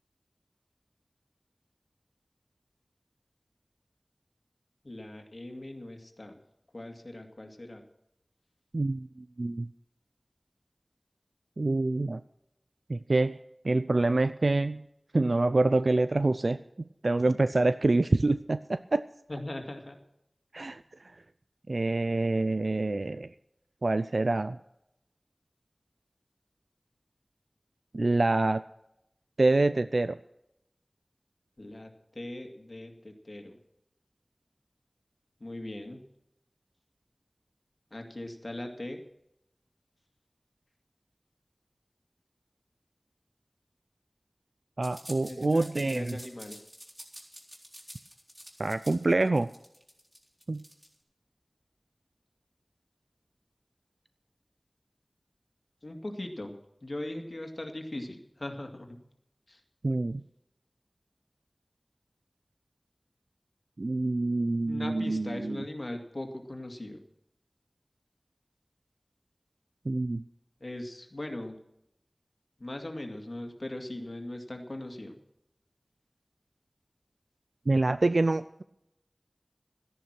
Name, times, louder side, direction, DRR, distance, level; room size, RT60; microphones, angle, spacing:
voice 1, 4.8-6.4 6.7-7.8 19.3-20.0 31.6-33.6 35.4-36.0 37.9-39.0 45.3-46.6 55.8-56.5 56.8-59.0 59.5-59.6 64.6-67.0 70.6-71.6 72.6-75.1, left 1 dB, 55° left, 4 dB, 2.1 m, -40 dB
voice 2, 8.7-9.7 11.6-12.2 12.9-13.4 13.6-14.8 15.1-16.6 17.0-19.0 20.5-20.8 21.7-23.3 23.8-24.6 27.9-28.6 29.4-30.2 44.8-46.2 48.6-49.5 50.5-50.6 59.8-60.2 63.8-65.6 69.9-70.2 77.7-78.6, right 2 dB, 75° right, 13 dB, 0.4 m, -26 dB
sound 1, 44.8-51.0, equal, 10° right, 4.0 m, -48 dB
13.5 x 11.0 x 6.1 m, 0.81 s
wide cardioid pair, 40°, 0 cm